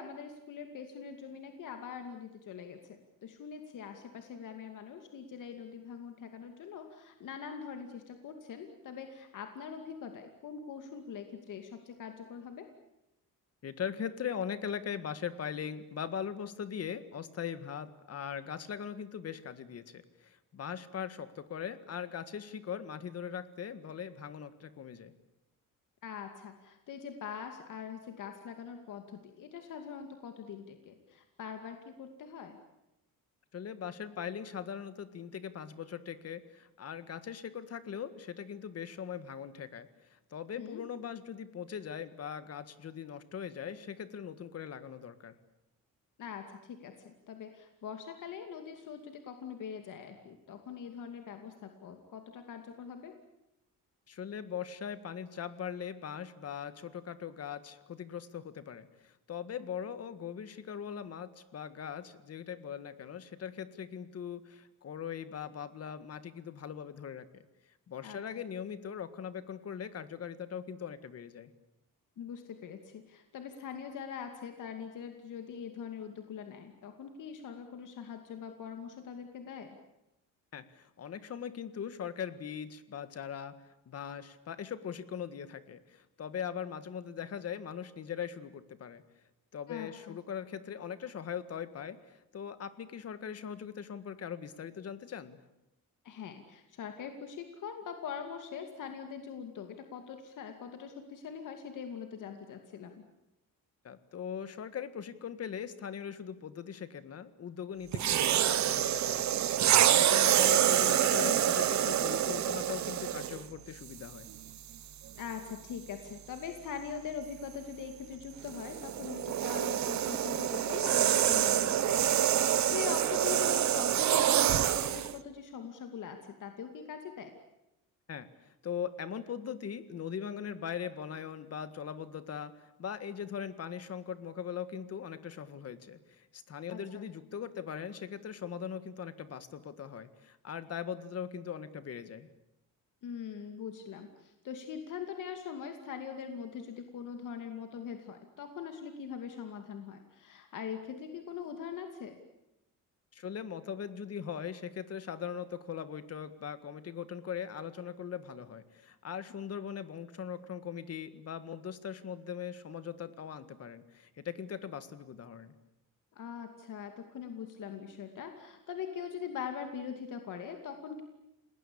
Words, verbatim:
আমাদের স্কুলের পেছনের জমি নাকি আবার নদীতে চলে গেছে। তো শুনেছি আশেপাশে গ্রামের মানুষ নিজেরাই নদী ভাঙন ঠেকানোর জন্য নানান ধরনের চেষ্টা করছেন। তবে আপনার অভিজ্ঞতায় কোন কৌশলগুলো এক্ষেত্রে সবচেয়ে কার্যকর হবে? এটার ক্ষেত্রে অনেক এলাকায় বাঁশের পাইলিং বা বালুর বস্তা দিয়ে অস্থায়ী ভাত আর গাছ লাগানো কিন্তু বেশ কাজে দিয়েছে। বাঁশ পাড় শক্ত করে আর গাছের শিকড় মাটি ধরে রাখতে বলে ভাঙন অনেকটা কমে যায়। আচ্ছা। তো এই যে বাঁশ আর হচ্ছে গাছ লাগানোর পদ্ধতি, এটা সাধারণত কতদিন টেকে? বারবার কি করতে হয়? আসলে বাঁশের পাইলিং সাধারণত তিন থেকে পাঁচ বছর টেকে। আর গাছের শেকড় থাকলেও সেটা কিন্তু বেশ সময় ভাঙন ঠেকায়। তবে হুম। পুরনো বাঁশ যদি পচে যায় বা গাছ যদি নষ্ট হয়ে যায় সেক্ষেত্রে নতুন করে লাগানো দরকার। না, আচ্ছা ঠিক আছে। তবে বর্ষাকালে নদীর স্রোত যদি কখনো বেড়ে যায় আরকি, তখন এই ধরনের ব্যবস্থা ক কতটা কার্যকর হবে? আসলে বর্ষায় পানির চাপ বাড়লে বাঁশ বা ছোটখাটো গাছ ক্ষতিগ্রস্ত হতে পারে। তবে বড় ও গভীর শিকড়ওয়ালা মাছ বা গাছ যেটাই বলেন না কেন সেটার ক্ষেত্রে কিন্তু কড়ই বা পাবলা মাটি কিন্তু ভালোভাবে ধরে রাখে। বর্ষার আচ্ছা, আগে নিয়মিত রক্ষণাবেক্ষণ করলে কার্যকারিতাটাও কিন্তু অনেকটা বেড়ে যায়। বুঝতে পেরেছি। তবে স্থানীয় যারা আছে তারা নিজেরা যদি এই ধরনের উদ্যোগগুলো নেয়, তখন কি সরকার কোনো সাহায্য বা পরামর্শ তাদেরকে দেয়? হ্যাঁ, অনেক সময় কিন্তু সরকার বীজ বা চারা, বাঁশ বা এসব প্রশিক্ষণও দিয়ে থাকে। তবে আবার মাঝে মধ্যে দেখা যায় মানুষ নিজেরাই শুরু করতে পারে। তবে আচ্ছা। শুরু করার ক্ষেত্রে অনেকটা সহায়তাই পায়। তো আপনি কি সরকারি সহযোগিতা সম্পর্কে আরো বিস্তারিত জানতে চান? হ্যাঁ, সরকারি প্রশিক্ষণ বা পরামর্শে স্থানীয়দের যে উদ্যোগ, এটা কত সা কতটা শক্তিশালী হয় সেটাই মূলত জানতে চাচ্ছিলাম। আ তো সরকারি প্রশিক্ষণ পেলে স্থানীয়রা শুধু পদ্ধতি শেখেন না, উদ্যোগও নিতে কিন্তু শেখেন। অনেকের অনেক উদ্যোগে দেখা যায় পরিবেশের পরিকল্পনাটাও কিন্তু কার্যকর করতে সুবিধা হয়। আচ্ছা ঠিক আছে। তবে স্থানীয়দের অভিজ্ঞতা যদি এই ক্ষেত্রে যুক্ত হয়, তখন হচ্ছে গ্রামের পরিকল্পনা সহজেই বাস্তবায়ন করা যায়। তো এই অংশগ্রহণ পদ্ধতিগুলো পরিবেশগত যে সমস্যাগুলো আছে তাতেও কি কাজে দেয়? হ্যাঁ, তো এমন পদ্ধতি নদী ভাঙ্গনের বাইরে বনায়ন বা জলাবদ্ধতা বা এই যে ধরেন পানির সংকট মোকাবেলাও কিন্তু অনেকটা সফল হয়েছে। স্থানীয়দের আচ্ছা। যদি যুক্ত করতে পারেন সেক্ষেত্রে সমাধানও কিন্তু অনেকটা বাস্তবতা হয়। আর দায়বদ্ধতাও কিন্তু অনেকটা বেড়ে যায়। হুম, বুঝলাম। তো সিদ্ধান্ত নেওয়ার সময় স্থানীয়দের মধ্যে যদি কোনো ধরনের মতভেদ হয়, তখন আসলে কিভাবে সমাধান হয়? আর এক্ষেত্রে কি কোনো উদাহরণ আছে? আসলে মতভেদ যদি হয় সেক্ষেত্রে সাধারণত খোলা বৈঠক বা কমিটি গঠন করে আলোচনা করলে ভালো হয়। আর সুন্দরবনে বন সংরক্ষণ কমিটি বা মধ্যস্থার মাধ্যমে সমঝোতাও আনতে পারেন। এটা কিন্তু একটা বাস্তবিক উদাহরণ। আচ্ছা, এতক্ষণে বুঝলাম বিষয়টা। তবে কেউ যদি বারবার বিরোধিতা করে, তখন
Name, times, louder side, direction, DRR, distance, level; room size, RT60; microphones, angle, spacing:
voice 1, 0.0-12.7 26.0-32.6 40.6-40.8 46.2-53.1 68.0-68.2 72.2-79.8 89.7-90.2 96.0-102.9 111.1-111.4 115.2-122.2 122.7-127.3 136.7-137.0 143.0-152.2 166.2-171.0, left 7 dB, 60° left, 5 dB, 2.5 m, -42 dB
voice 2, 13.6-25.1 33.5-45.3 54.1-67.4 67.9-71.5 80.5-83.5 83.9-89.0 89.5-95.4 103.8-114.3 128.1-142.3 153.1-165.5, left 8 dB, 45° left, 12 dB, 1.8 m, -40 dB
sound 1, 107.9-113.5 114.3-114.5 118.4-125.1, right 11 dB, 55° right, 1.2 m, -27 dB
29.0 x 20.0 x 8.7 m, 0.88 s
cardioid pair, 145°, 34 cm